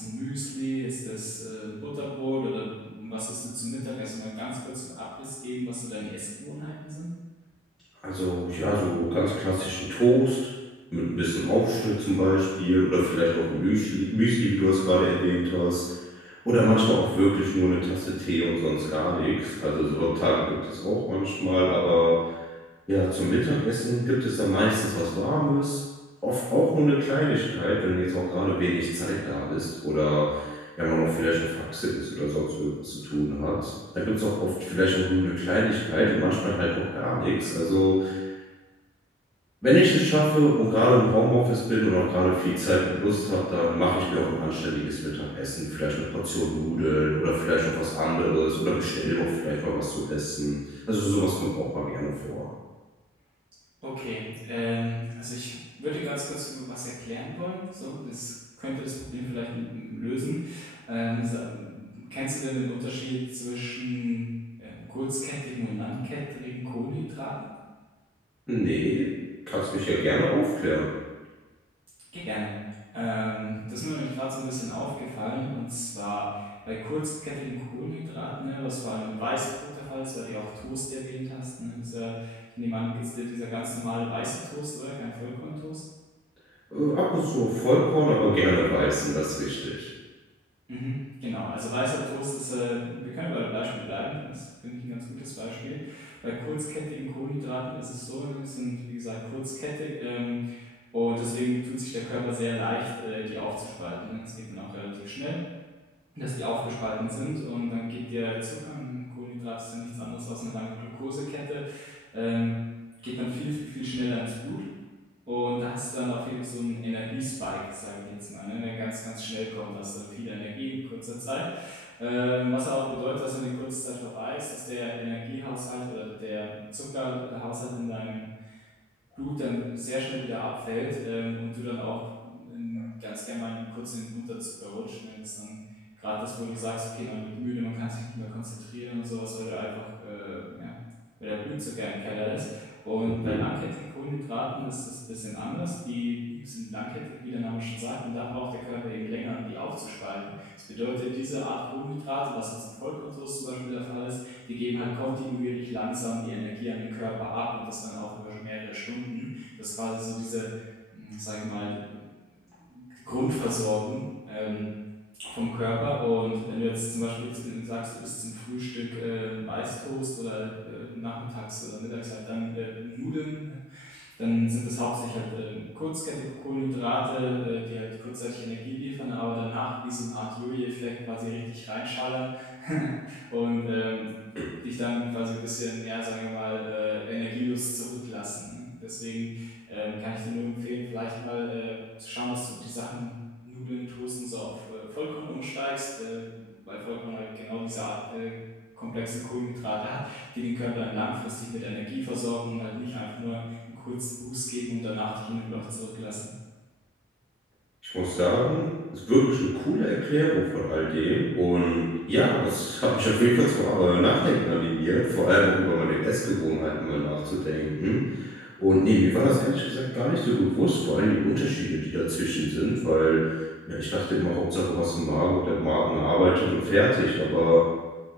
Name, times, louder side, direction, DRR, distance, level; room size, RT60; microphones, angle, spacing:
voice 1, 0.0-7.1 53.8-58.3 58.6-64.3 64.6-67.4 72.1-72.5 72.9-85.8 90.7-105.4 106.1-112.5 113.0-114.6 115.3-128.6 129.2-135.6 136.0-140.7 141.2-152.5 152.8-162.1 162.7-164.6 165.2-184.1 184.4-193.1 193.4-198.4 198.8-206.2, left 1 dB, 30° right, -11 dB, 1.1 m, -33 dB
voice 2, 8.0-10.4 10.9-15.8 16.1-22.5 22.9-25.8 26.2-38.2 39.6-52.4 68.5-69.1 69.5-70.9 86.7-89.9 143.2-143.4 207.9-227.7, equal, ahead, -14 dB, 1.0 m, -24 dB
4.6 x 4.1 x 2.3 m, 1.2 s
head